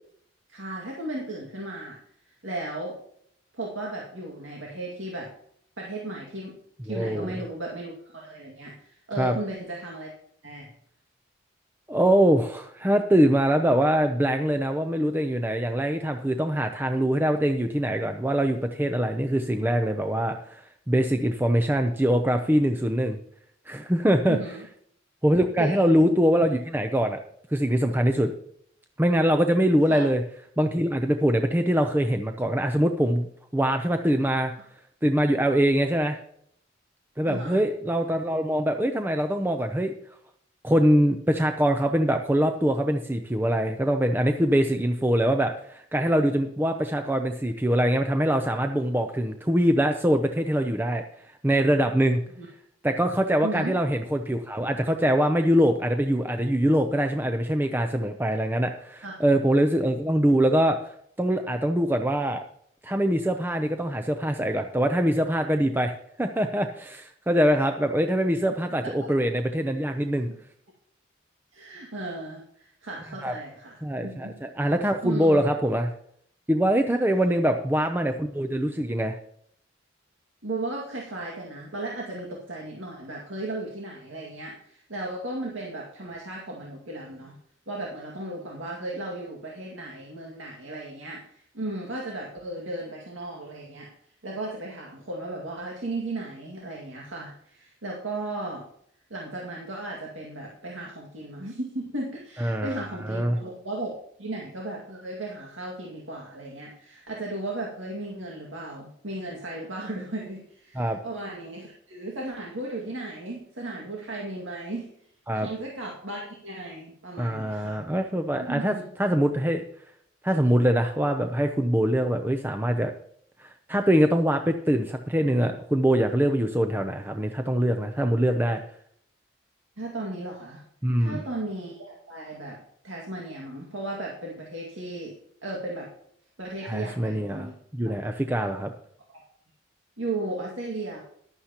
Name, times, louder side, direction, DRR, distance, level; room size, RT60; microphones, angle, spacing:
voice 1, 0.5-2.0 2.4-3.0 3.5-5.3 5.8-6.6 6.8-10.1 10.4-10.7 24.3-24.7 25.6-26.1 29.9-30.1 37.3-37.6 52.4-52.5 53.4-53.8 59.0-59.1 69.0-69.1 71.5-74.3 75.0-75.4 80.4-87.4 87.7-93.9 94.2-98.7 99.1-103.9 104.2-114.9 115.3-117.8 118.5-118.8 129.8-130.6 131.0-135.9 136.4-137.6 137.8-137.9 138.4-138.5 140.0-141.0, right 2 dB, 90° right, -2 dB, 2.1 m, -35 dB
voice 2, 6.9-7.3 9.2-9.3 11.9-23.2 23.7-24.4 25.2-27.2 27.5-28.3 29.0-30.2 30.6-33.3 33.5-34.5 35.0-36.2 37.2-40.0 40.6-51.0 51.4-52.2 52.8-62.4 62.8-65.9 66.2-70.3 73.2-73.3 73.8-75.9 76.5-79.2 102.4-102.8 103.0-103.4 110.8-111.0 115.3-115.5 117.2-119.6 120.2-122.9 123.4-128.6 130.8-131.2 136.6-138.7, equal, 10° right, 6 dB, 0.5 m, -23 dB
14.5 x 11.5 x 2.9 m, 0.66 s
head